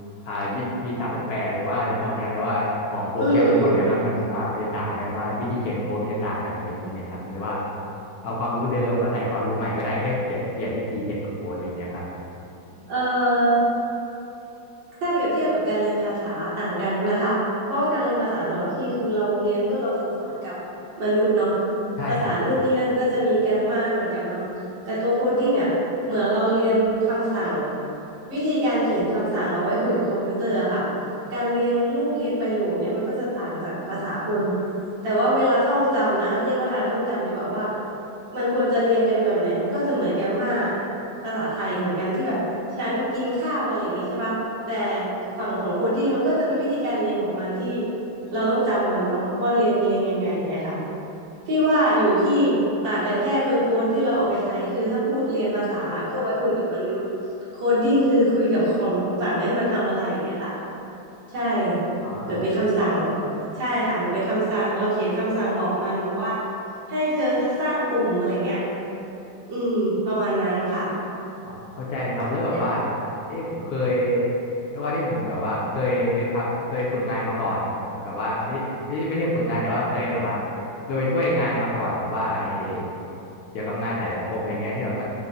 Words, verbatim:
อ่ามีมีสารแปลว่าอะไรบ้างว่าของโปรแกรมโค้ดเนี่ยมันเป็นความเป็นต่างกันว่าวิธีเขียนโค้ดเป็นต่างกันเป็นยังไงครับหรือว่าเอาความรู้เดิมมาใส่ความรู้ใหม่ก็ได้แค่เปลี่ยนเปลี่ยนวิธีเขียนโค้ดอย่างเงี้ยครับเอ่อถ้าเปรียบเทียบกับการเรียนภาษาต่างกันนะคะเพราะการเรียนภาษาเนาะที่คือเราเรียนเพื่อเราสื่อสารกับมนุษย์เนาะภาษานู่นนี่นั่นก็จะมีแกรมมาเหมือนกันเนาะแต่ตัวโคดดิ้งอ่ะเหมือนเราเรียนคำสั่งวิธีการเขียนคำสั่งเอาไว้บนคอมพิวเตอร์ค่ะการเรียนรูปเรียนประโยคเนี่ยมันก็จะต่างจากภาษาคนแต่ว่าเวลาท่องจำนะเรียกว่าการท่องจำดีกว่าว่ามันควรจะเรียนกันแบบไหนก็จะเหมือนกันมากภาษาไทยเหมือนกันที่แบบฉันกินข้าวอะไรอย่างนี้ใช่ปะแต่ฝั่งของคนที่มันก็จะมีวิธีการเรียนของมันที่เราต้องจำมันเนาะว่าเรียนเรียนยังไงเนี่ยค่ะพี่ว่าอยู่ที่ต่างกันแค่เป็นคนที่เราเอาไปใช้คือถ้าพูดเรียนภาษาก็ไปคุยกับมนุษย์โคดดิ้งคือคุยกับคอมสั่งให้มันทำอะไรเนี่ยค่ะใช่เหมือนเป็นคำสั่งใช่ค่ะเหมือนเป็นคำสั่งเราเขียนคำสั่งออกมาบอกว่าให้เธอสร้างกลุ่มอะไรเงี้ยอืมประมาณนั้นค่ะเข้าใจคำที่แบบว่าที่เคยที่ว่าที่ผมแบบว่าเคยครับเคยฝึกงานมาก่อนแบบว่าที่ที่ไม่ได้ฝึกงานแต่ว่าเคยแบบโดยช่วยงานมาก่อนว่าเกี่ยวกับงานถ่ายรูปอะไรเงี้ยที่เรา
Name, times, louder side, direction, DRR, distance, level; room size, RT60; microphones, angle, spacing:
voice 1, 0.2-7.6 8.2-12.0 22.0-22.3 62.0-62.4 71.4-72.9 73.3-74.2 74.7-77.7 78.0-78.6 78.9-80.4 80.9-82.8 83.5-85.1, left 1 dB, 70° left, -6 dB, 1.0 m, -26 dB
voice 2, 3.2-3.8 12.9-13.6 15.0-17.4 17.7-20.5 21.0-21.5 22.1-24.4 24.9-25.7 26.1-27.7 28.3-30.8 31.3-34.5 35.0-37.7 38.3-40.8 41.2-42.4 42.7-44.3 44.7-45.0 45.4-47.9 48.3-50.8 51.5-52.6 52.8-57.0 57.5-60.5 61.3-61.8 62.3-63.1 63.6-66.4 66.9-68.6 69.5-70.9 72.5-72.6, right 1 dB, 80° right, -10 dB, 1.9 m, -23 dB
4.7 x 2.1 x 3.9 m, 3.0 s
omnidirectional pair, 2.0 m